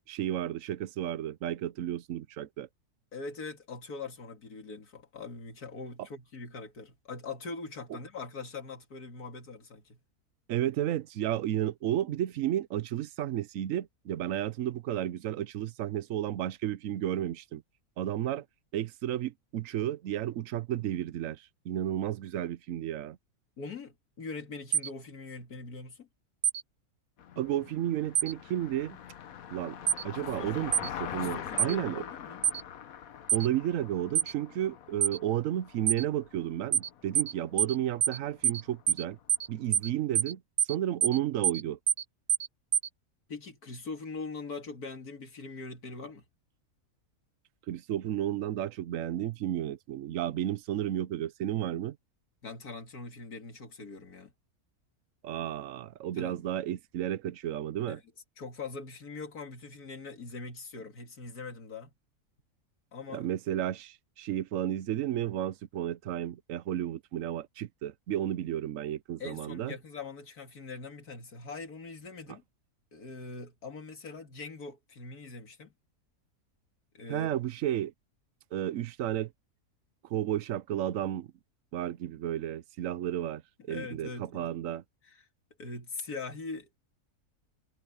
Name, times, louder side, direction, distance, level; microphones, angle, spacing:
voice 1, 0.1-2.7 10.5-17.6 18.0-18.4 18.7-23.2 27.4-29.0 29.5-29.8 30.0-32.0 33.3-39.2 39.5-40.4 40.7-41.8 47.7-52.0 55.2-58.0 63.1-69.8 72.3-72.4 77.1-77.9 78.5-79.3 80.1-81.3 81.7-83.4 83.7-84.8, right 12 dB, 65° right, 1.0 m, -32 dB
voice 2, 3.1-10.0 23.6-26.1 30.1-30.6 31.1-32.4 43.3-46.2 52.4-54.3 56.1-56.4 57.9-58.0 58.4-61.9 62.9-63.3 69.2-72.4 72.9-75.7 76.9-77.3 83.7-84.5 85.1-85.3 85.6-86.8, left 4 dB, 85° left, 2.7 m, -42 dB
sound 1, 24.7-24.9 26.4-26.6 28.2-28.3 29.9-30.0 30.7-30.9 31.6-31.8 32.4-32.6 33.3-33.5 34.2-34.3 35.0-35.2 35.9-36.0 36.7-36.9 37.2-37.3 37.6-37.8 38.0-38.2 38.4-38.6 38.9-39.0 39.3-39.5 39.7-39.9 40.2-40.3 40.6-40.8 41.0-41.2 41.4-41.6 41.9-42.0 42.3-42.5 42.7-42.9, right 9 dB, 85° right, 0.4 m, -26 dB
Car passing by, 27.2-39.5, left 9 dB, 70° left, 1.3 m, -44 dB
omnidirectional pair, 1.6 m